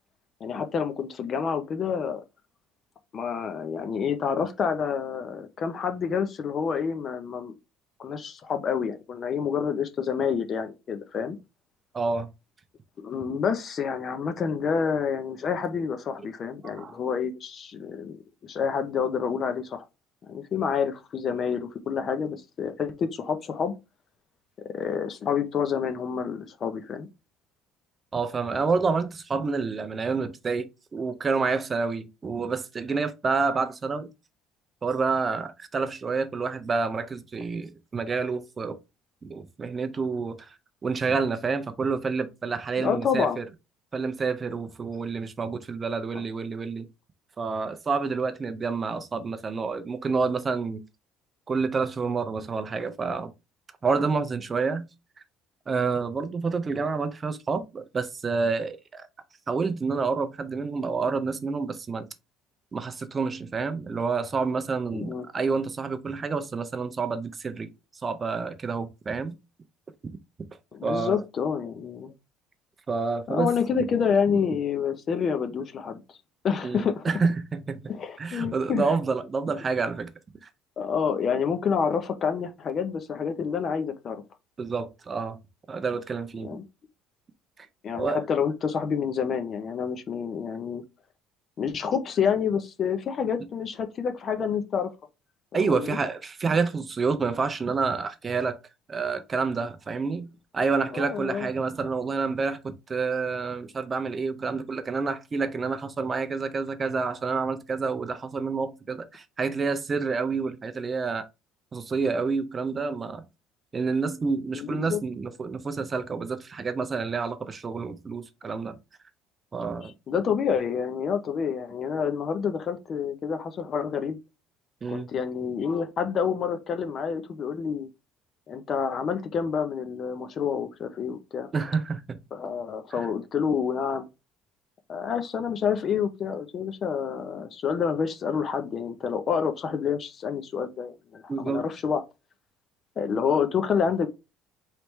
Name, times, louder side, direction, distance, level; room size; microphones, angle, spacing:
voice 1, 0.4-2.2 3.1-7.5 8.0-11.4 13.0-18.2 18.4-19.8 20.3-23.7 24.7-27.1 42.8-43.4 46.1-46.3 64.9-65.3 70.7-72.1 73.3-76.0 76.4-77.1 77.9-78.9 80.8-84.2 86.4-86.6 87.8-90.8 91.6-94.9 95.5-96.0 100.9-101.5 114.5-115.0 119.8-124.2 124.9-127.9 128.5-131.5 132.3-134.1 134.9-142.0 143.0-144.1, left 6 dB, 30° left, 0.5 m, -28 dB
voice 2, 11.9-12.3 16.7-17.0 28.1-34.1 34.8-38.8 39.2-40.5 40.8-43.5 43.9-46.9 47.4-50.8 51.5-53.3 53.8-54.9 55.7-59.1 59.5-62.1 62.7-67.7 68.0-69.4 70.8-71.2 72.9-73.6 76.6-77.9 78.2-80.1 84.6-85.4 85.7-86.6 88.0-88.2 95.5-98.6 98.9-111.3 111.7-113.2 113.7-118.8 119.5-119.9 124.8-125.1 131.5-132.2 133.0-133.1 141.3-141.7, right 4 dB, 20° right, 0.5 m, -28 dB
4.7 x 3.3 x 3.0 m
cardioid pair, 175°, 0 cm